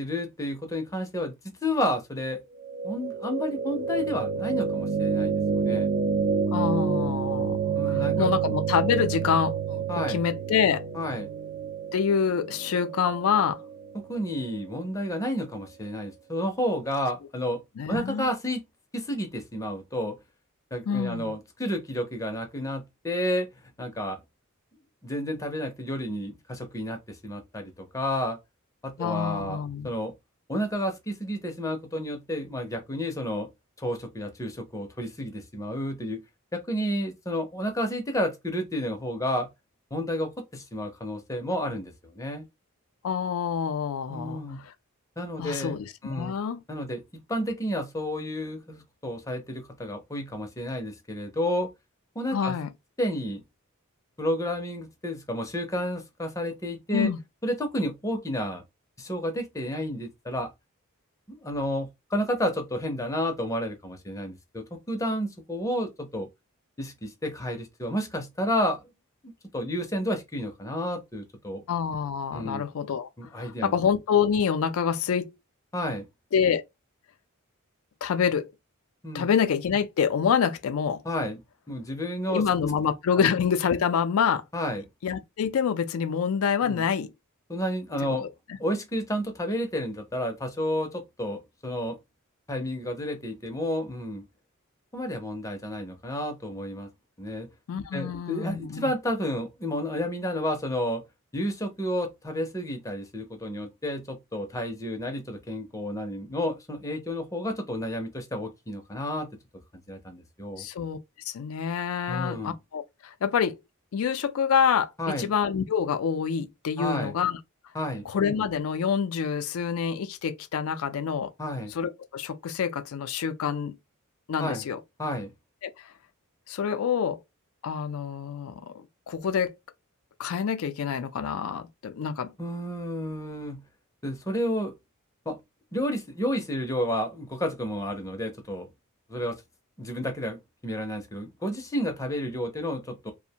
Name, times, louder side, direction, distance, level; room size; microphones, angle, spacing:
voice 1, 0.0-1.4 1.6-2.4 2.8-5.9 7.7-8.3 9.9-10.2 10.9-11.3 14.1-17.6 17.9-18.6 18.9-20.2 20.7-23.5 23.8-24.2 25.0-28.4 28.8-30.1 30.5-33.5 33.8-36.2 36.5-39.5 39.9-42.4 44.1-44.6 45.2-45.7 46.0-46.3 46.7-47.0 47.3-51.7 52.1-52.6 53.0-53.4 54.2-57.1 57.4-58.6 59.0-60.5 61.3-66.3 66.8-68.8 69.2-71.6 72.3-72.6 73.2-73.8 75.7-76.0 79.0-79.3 81.0-81.4 81.7-82.4 82.8-82.9 84.5-84.8 86.6-86.9 87.5-88.3 88.6-92.0 92.5-94.2 94.9-96.9 97.2-97.5 97.9-101.0 101.3-109.3 109.9-110.7 112.1-112.6 115.0-115.3 116.8-117.1 117.7-118.1 121.4-121.7 124.4-124.6 125.0-125.3 132.4-133.6 134.0-134.7 135.3-135.4 135.7-138.7 139.1-139.4 139.8-143.1, equal, 15° left, 0.6 m, -31 dB
sound 1, 2.6-14.7, right 6 dB, 50° right, 0.4 m, -29 dB
voice 2, 6.5-10.9 11.9-13.6 17.8-18.3 20.9-21.3 29.0-29.9 43.0-44.7 45.4-46.6 52.3-52.7 56.9-57.2 71.7-73.1 73.3-75.3 76.3-76.6 78.0-78.5 79.1-81.0 82.3-84.4 85.0-87.1 97.7-98.9 110.6-111.0 111.3-113.6 113.9-117.4 118.1-121.3 121.7-123.8 124.3-124.8 125.6-125.9 126.5-127.2 127.6-129.5 130.2-132.3, left 7 dB, 70° left, 0.4 m, -27 dB
2.5 x 2.1 x 2.7 m
head